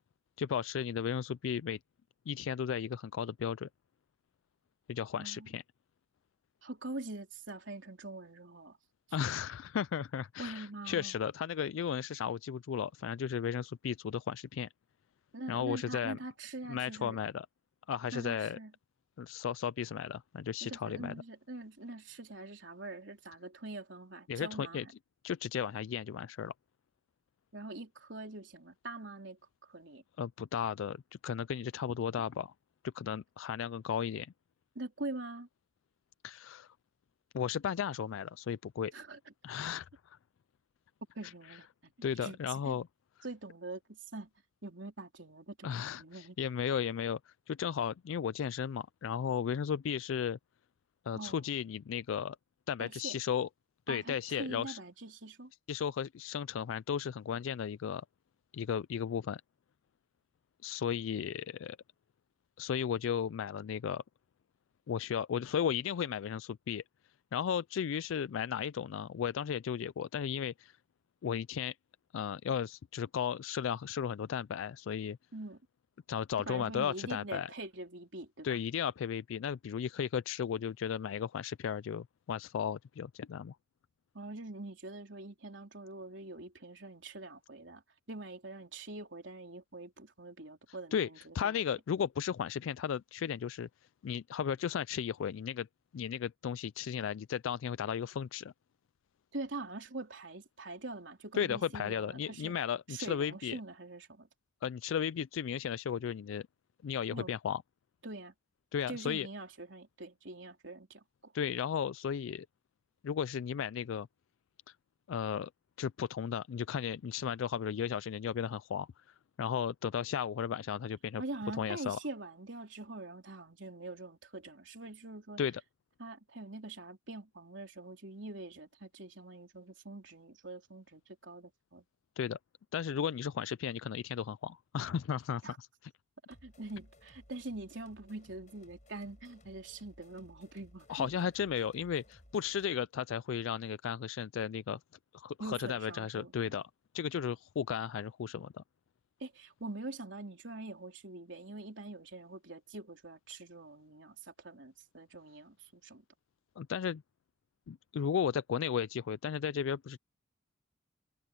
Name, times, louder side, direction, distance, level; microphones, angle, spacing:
voice 1, 0.4-1.8 2.3-3.7 4.9-5.6 9.1-14.7 15.5-16.2 16.7-17.5 17.9-18.6 19.2-21.1 24.3-24.8 25.2-26.5 30.2-32.5 32.8-34.3 36.2-36.7 37.3-38.9 39.4-40.2 41.2-41.6 42.0-42.9 45.6-50.4 51.1-52.4 52.7-53.5 53.9-54.8 55.7-58.0 58.5-59.4 60.6-61.8 62.6-64.0 64.9-66.8 67.3-70.7 71.2-71.8 72.1-75.2 76.1-77.5 78.4-83.5 90.9-91.1 91.3-93.7 94.0-95.7 95.9-98.5 101.3-103.6 104.6-106.4 106.8-107.6 108.7-109.3 111.3-112.5 113.0-114.1 115.1-115.5 115.8-118.9 119.4-121.2 121.6-122.0 125.4-125.6 132.2-132.4 132.7-135.7 140.9-144.8 145.1-146.6 146.9-148.6 156.6-157.0 157.7-160.0, left 8 dB, 75° left, 0.3 m, -35 dB
voice 2, 5.2-5.6 6.6-8.8 10.4-11.2 15.3-17.2 18.1-18.7 20.6-24.9 27.5-30.0 34.8-35.5 38.9-39.2 41.2-41.9 42.2-42.8 43.2-44.3 44.6-46.4 51.1-51.5 52.8-53.2 53.9-55.5 75.3-75.6 76.4-78.6 84.1-87.8 88.1-91.6 99.3-102.5 102.9-104.3 107.1-107.3 108.0-108.3 108.9-111.3 121.2-125.4 126.0-131.8 135.4-135.6 136.3-141.1 145.4-146.6 149.2-156.0, right 2 dB, 65° right, 4.2 m, -44 dB
sound 1, 136.3-142.8, left 1 dB, 40° left, 7.0 m, -61 dB
head